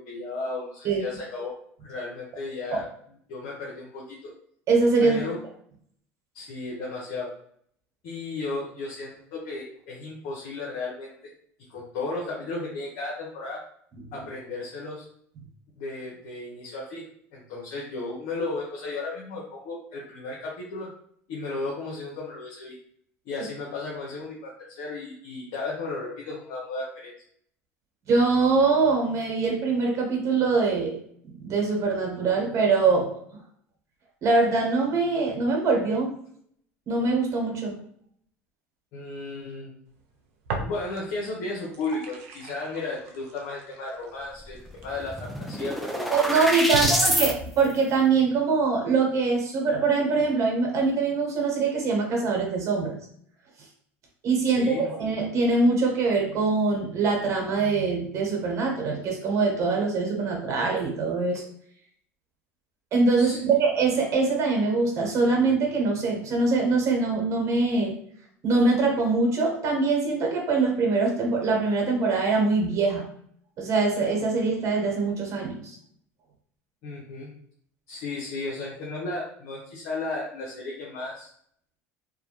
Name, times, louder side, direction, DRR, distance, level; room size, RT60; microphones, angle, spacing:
voice 1, 0.0-1.5 1.8-2.9 3.3-4.3 5.0-5.4 6.3-7.3 8.0-11.1 11.7-13.6 14.1-15.0 15.8-17.1 17.3-20.9 21.3-22.7 23.3-27.1 38.9-39.8 40.6-46.4 46.7-46.9 54.4-54.9 63.2-63.6 76.8-77.3 77.9-81.3, left 3 dB, 65° left, -4 dB, 0.7 m, -34 dB
voice 2, 4.7-5.2 28.1-31.0 31.4-33.1 34.2-36.2 36.9-37.7 46.1-53.0 54.2-61.4 62.9-67.9 68.4-73.0 73.6-75.8, right 4 dB, 50° right, 0 dB, 1.0 m, -23 dB
sound 1, 40.4-41.2 41.5-45.5 46.1-46.2 46.7-47.6, right 3 dB, 75° right, 0.5 m, -36 dB
sound 2, 44.5-44.6 44.8-47.3, equal, ahead, 0.4 m, -26 dB
2.4 x 2.1 x 2.9 m, 0.64 s
hypercardioid pair, 80°, 7 cm